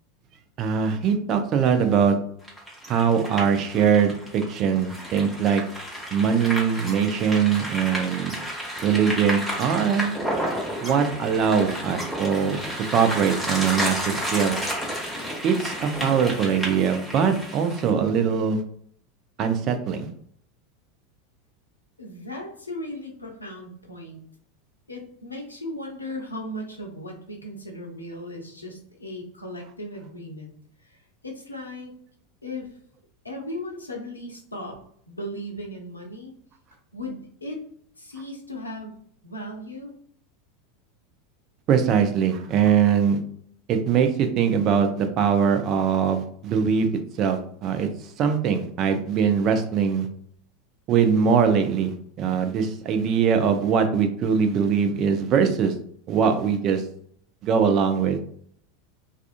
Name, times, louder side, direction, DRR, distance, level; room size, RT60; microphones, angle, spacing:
voice 1, 0.6-2.2 2.9-5.6 6.1-8.4 8.8-10.2 10.8-12.6 12.9-14.6 15.4-18.6 19.4-20.1 41.7-43.2 43.7-46.9 47.2-47.9 48.2-50.1 50.9-55.7 56.1-56.8 57.4-58.2, right 7 dB, 40° right, 7 dB, 0.4 m, -22 dB
sound 1, 2.4-17.9, equal, ahead, 1.0 m, -31 dB
voice 2, 22.0-24.2 24.9-30.5 30.8-31.9 32.4-32.8 33.2-34.8 35.1-36.3 36.9-37.6 38.0-39.0 39.2-39.9, left 1 dB, 85° left, 1 dB, 0.6 m, -37 dB
2.4 x 2.4 x 2.4 m, 0.62 s
figure-of-eight pair, 80°, 0 cm